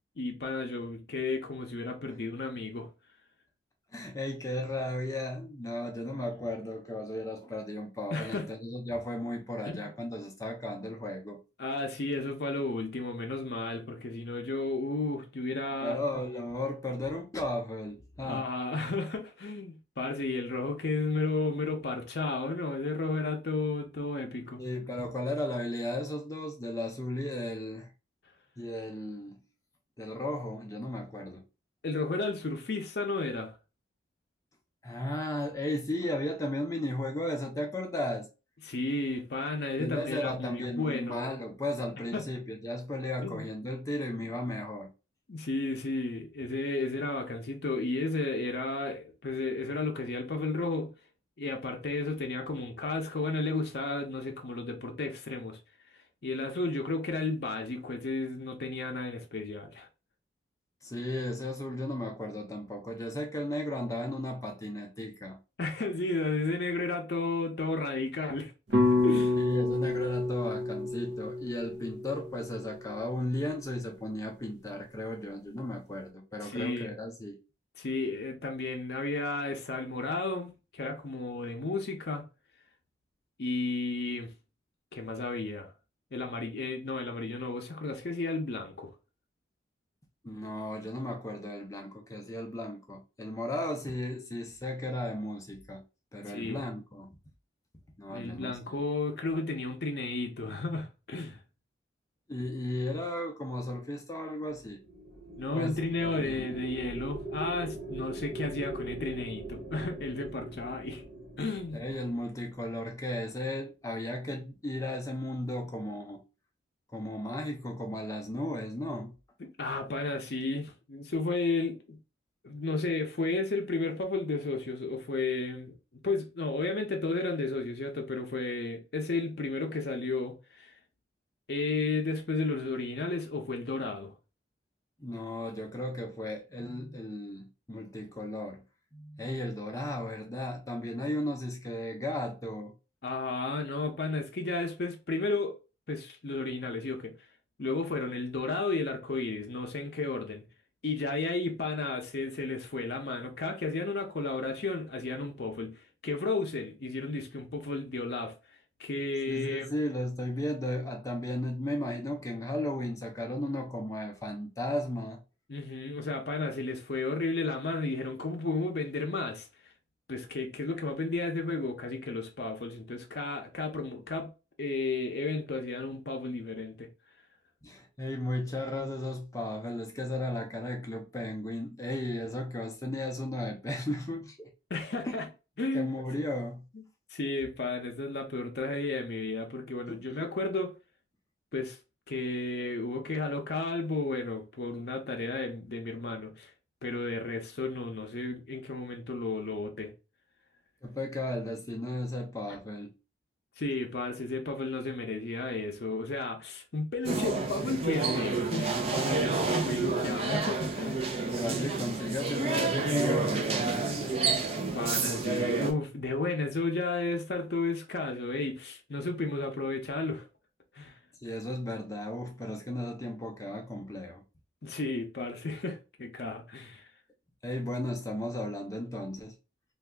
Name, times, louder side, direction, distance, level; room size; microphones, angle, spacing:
voice 1, 0.2-2.9 8.1-8.5 9.7-9.9 11.6-16.0 18.2-24.6 31.8-33.5 38.7-41.2 42.1-42.2 43.2-43.4 45.3-50.9 51.4-55.6 56.2-59.9 65.6-68.5 69.0-69.4 76.4-76.9 77.8-82.2 83.4-84.3 84.9-85.7 86.1-88.9 96.3-96.6 98.1-101.4 105.4-111.0 111.4-111.9 119.4-122.0 122.4-125.7 126.0-130.7 131.5-134.1 143.0-145.6 145.9-147.1 147.6-150.4 150.8-158.3 158.8-159.7 165.5-169.5 170.1-174.3 174.6-176.9 184.7-185.2 185.6-185.9 187.1-190.7 191.5-191.8 192.1-196.5 196.8-199.9 203.6-211.1 214.7-220.3 220.8-220.9 224.6-226.9, left 3 dB, 60° left, 0.6 m, -33 dB
voice 2, 3.9-11.4 15.8-18.5 24.6-27.9 28.6-29.4 30.0-31.4 34.8-38.3 39.8-44.9 60.8-65.4 69.4-77.4 90.2-95.8 96.1-97.2 98.0-98.8 102.3-104.8 105.5-106.6 111.7-116.2 116.9-119.2 135.0-138.6 138.9-142.7 159.3-165.2 177.6-184.5 185.0-185.2 185.7-186.6 189.9-190.3 200.8-202.9 211.3-214.2 221.2-224.2 227.4-229.3, left 1 dB, 20° left, 0.5 m, -35 dB
sound 1, 68.7-73.0, left 2 dB, 85° right, 0.7 m, -29 dB
sound 2, 104.7-113.2, right 2 dB, 65° right, 1.1 m, -42 dB
sound 3, 207.0-215.7, right 3 dB, 35° right, 0.4 m, -29 dB
2.7 x 2.3 x 3.3 m
head